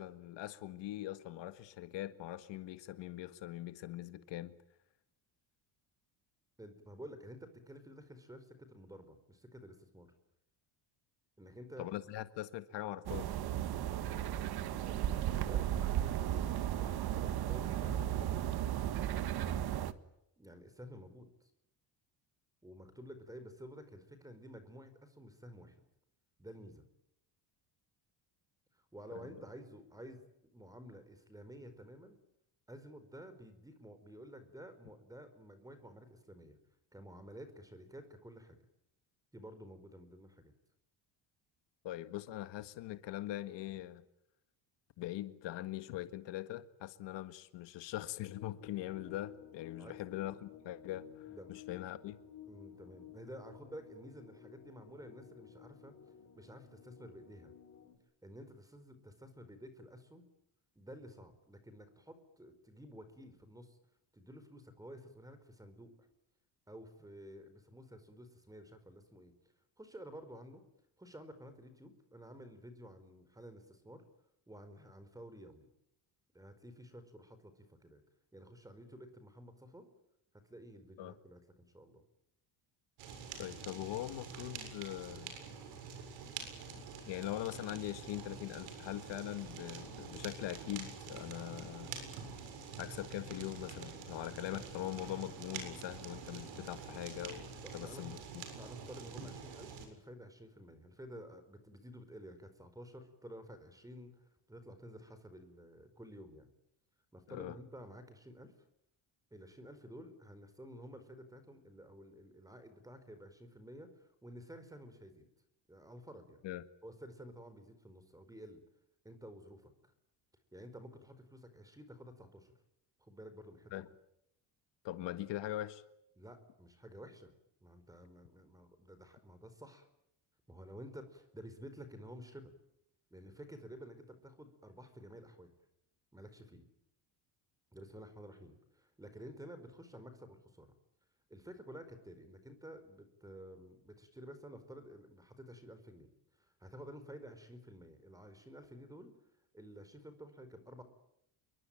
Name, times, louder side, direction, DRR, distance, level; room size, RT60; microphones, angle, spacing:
voice 1, 0.0-4.6 11.8-13.3 29.1-29.4 41.8-44.0 45.0-52.2 81.0-81.1 83.4-85.3 86.8-91.9 92.8-98.4 107.3-107.6 116.4-116.6 123.7-123.9 124.8-125.8, left 14 dB, 75° left, 11 dB, 1.8 m, -42 dB
voice 2, 6.6-10.1 11.4-11.9 14.0-18.4 20.4-21.5 22.6-25.7 26.4-26.8 28.9-30.2 30.5-32.2 32.7-36.6 36.9-38.6 39.3-40.5 49.8-50.0 51.3-51.8 52.5-55.9 56.3-57.5 58.2-60.2 60.7-63.8 64.1-65.9 66.7-69.3 69.8-70.6 71.0-74.0 74.5-75.7 76.3-78.0 78.3-79.9 80.5-81.4 81.7-82.0 97.6-98.0 98.6-106.5 107.1-108.5 109.3-115.3 115.7-116.4 116.8-118.6 119.0-119.9 120.5-122.5 123.0-123.8 126.2-127.3 127.6-129.9 130.5-132.5 133.1-135.5 136.1-136.6 137.7-140.7 141.3-146.1 146.4-149.1 149.5-150.8, equal, 10° right, 10 dB, 4.7 m, -52 dB
sound 1, 13.1-19.9, right 11 dB, 55° right, 1.6 m, -35 dB
sound 2, 48.3-58.0, left 9 dB, 45° left, 6.2 m, -55 dB
Fire, 83.0-99.9, right 6 dB, 90° right, 7.5 m, -47 dB
28.0 x 23.0 x 9.2 m, 0.81 s
cardioid pair, 140°, 44 cm